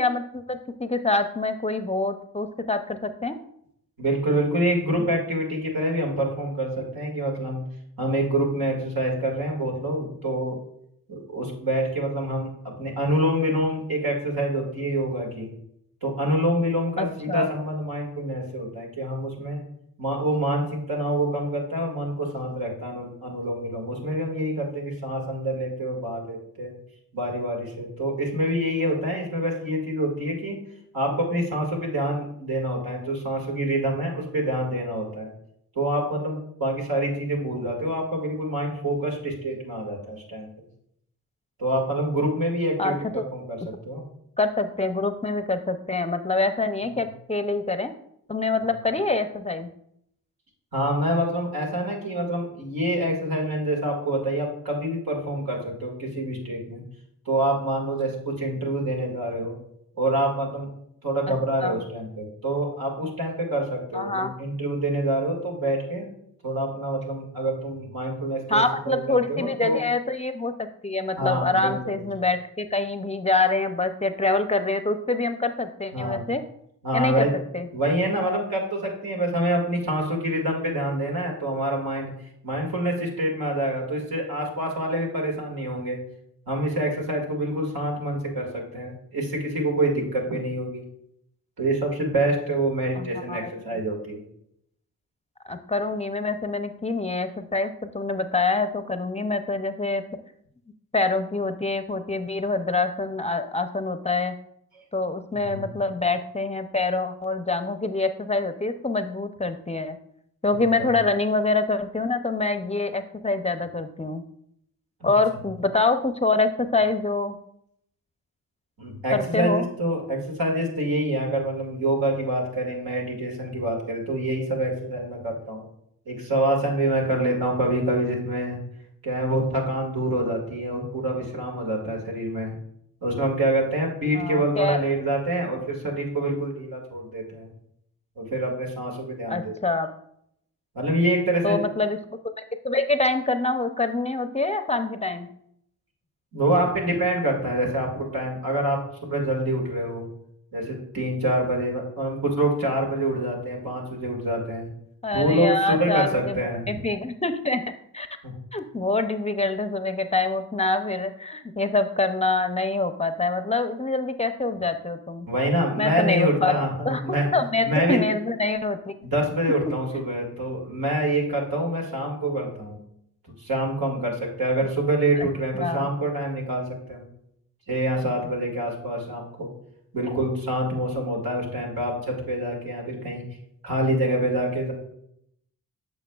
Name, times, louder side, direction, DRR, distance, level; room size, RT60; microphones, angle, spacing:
voice 1, 0.0-3.4 17.0-17.5 42.8-43.2 44.4-47.9 48.3-49.7 61.3-61.4 61.6-61.8 63.9-64.4 68.5-70.5 70.8-76.4 76.9-77.3 77.5-77.7 93.0-93.8 95.4-100.0 100.9-104.4 104.9-110.0 110.4-114.2 115.0-117.4 119.1-119.7 134.1-134.8 139.3-139.9 141.4-142.2 142.6-145.3 155.0-156.4 156.7-157.6 157.9-158.1 158.5-165.3 165.8-166.6 166.9-167.0 167.3-169.1 175.1-175.3 175.5-175.9, left 3 dB, 20° left, 9 dB, 0.5 m, -25 dB
voice 2, 4.0-7.6 8.0-10.6 11.1-15.5 16.0-19.6 20.0-26.7 27.1-30.6 30.9-35.3 35.8-40.5 41.6-43.0 43.3-43.6 43.9-44.0 50.7-56.8 57.3-59.5 60.0-60.7 61.0-66.1 66.4-69.8 71.2-72.0 75.9-76.3 76.8-77.3 77.7-82.1 82.4-86.0 86.5-90.8 91.6-94.2 105.3-105.7 110.8-110.9 115.0-115.1 118.8-125.7 126.1-128.6 129.0-132.5 133.0-137.5 138.2-139.5 140.8-141.6 146.3-150.1 150.5-154.7 155.1-156.8 158.2-158.3 165.3-167.3 167.6-168.0 169.0-172.8 173.4-177.0 177.7-179.5 179.9-183.2 183.6-184.7, right 1 dB, 85° right, -1 dB, 1.9 m, -26 dB
8.5 x 6.4 x 2.3 m, 0.71 s
cardioid pair, 50°, 35 cm